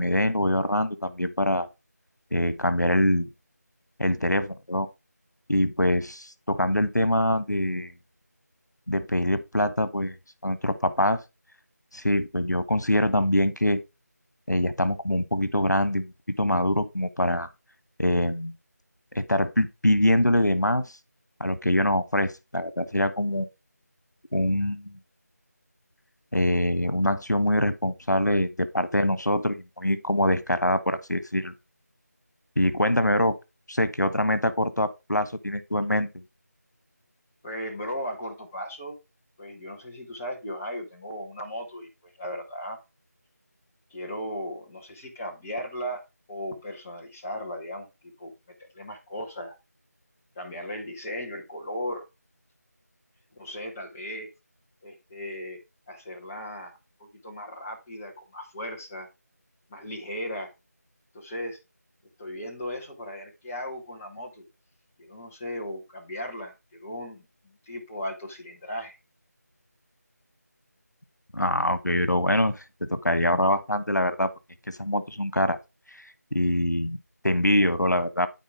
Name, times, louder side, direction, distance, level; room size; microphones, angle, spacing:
voice 1, 0.0-1.7 2.3-3.3 4.0-4.9 5.5-7.9 8.9-10.2 10.4-11.2 11.9-13.8 14.5-16.1 16.4-17.5 18.0-18.5 19.1-20.9 21.4-23.5 24.3-24.9 26.3-31.5 32.6-33.4 33.7-36.1 71.3-74.3 74.7-75.6 75.9-76.0 76.3-77.0 77.2-78.3, left 1 dB, 80° left, 1.5 m, -24 dB
voice 2, 37.4-39.0 39.4-42.8 43.9-46.0 46.3-48.3 48.7-49.5 50.3-52.0 53.3-54.3 54.8-55.6 55.9-59.1 59.7-60.5 61.1-61.6 62.2-64.5 65.0-69.0, equal, 5° left, 0.8 m, -36 dB
12.5 x 4.7 x 4.7 m
figure-of-eight pair, 170°, 9 cm